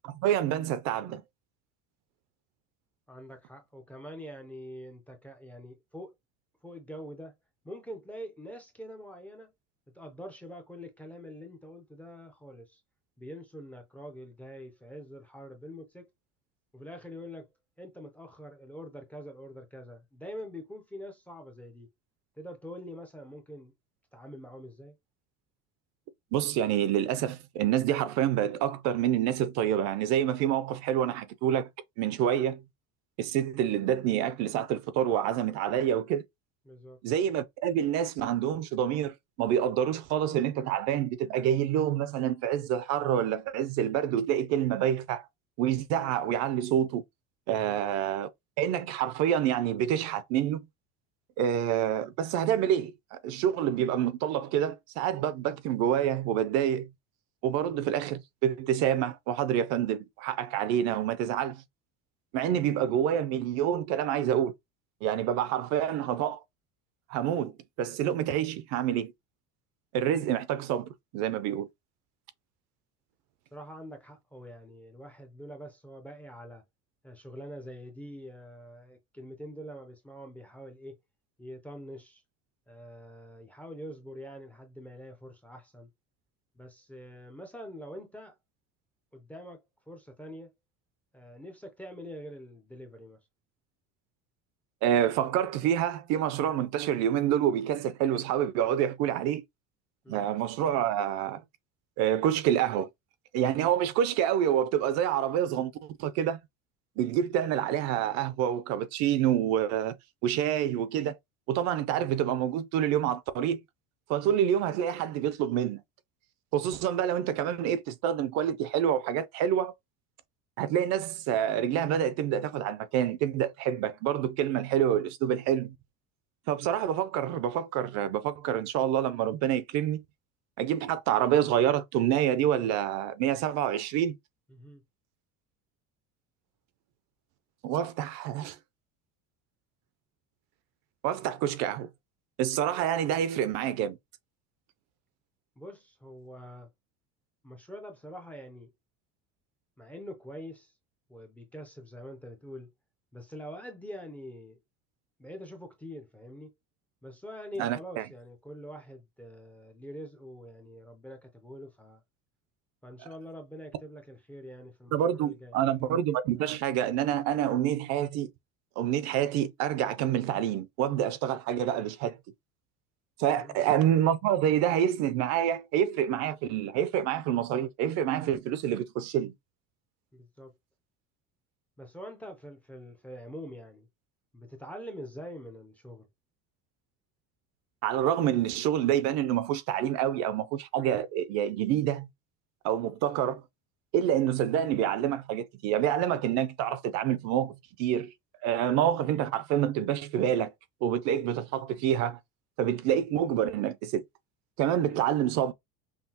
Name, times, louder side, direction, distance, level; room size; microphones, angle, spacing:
voice 1, 0.0-1.2 26.3-31.7 32.0-32.6 33.2-36.2 37.0-45.2 45.6-47.0 47.5-48.3 48.6-50.6 51.4-56.9 57.4-61.6 62.3-64.5 65.0-66.4 67.1-69.1 69.9-71.7 94.8-99.4 100.1-101.4 102.0-102.9 103.3-106.4 107.0-110.0 110.2-111.1 111.5-113.6 114.1-115.8 116.5-119.7 120.6-125.7 126.5-130.0 130.6-134.2 137.6-138.6 141.0-141.9 142.4-144.0 157.6-158.0 164.9-168.3 168.8-172.2 173.2-179.3 187.8-192.1 192.6-193.4 193.9-198.1 198.4-200.5 200.8-202.2 202.6-204.0 204.6-205.5, right 10 dB, 55° right, 0.5 m, -27 dB
voice 2, 3.1-6.1 6.6-7.4 7.6-9.5 9.9-12.8 13.2-16.1 16.7-17.5 17.8-21.9 22.4-23.7 24.1-25.0 36.7-37.0 47.5-47.8 73.5-76.7 77.0-81.0 81.4-82.2 82.7-85.9 86.5-88.4 89.1-90.5 91.1-93.2 100.0-100.2 134.5-134.8 145.6-146.7 147.4-148.7 149.8-150.7 151.1-152.7 153.1-154.6 155.2-156.5 157.0-162.0 162.8-165.6 173.3-173.6 180.1-180.5 181.8-183.9 184.3-186.1, equal, 5° left, 0.4 m, -45 dB
5.6 x 2.3 x 2.8 m
cardioid pair, 170°, 32 cm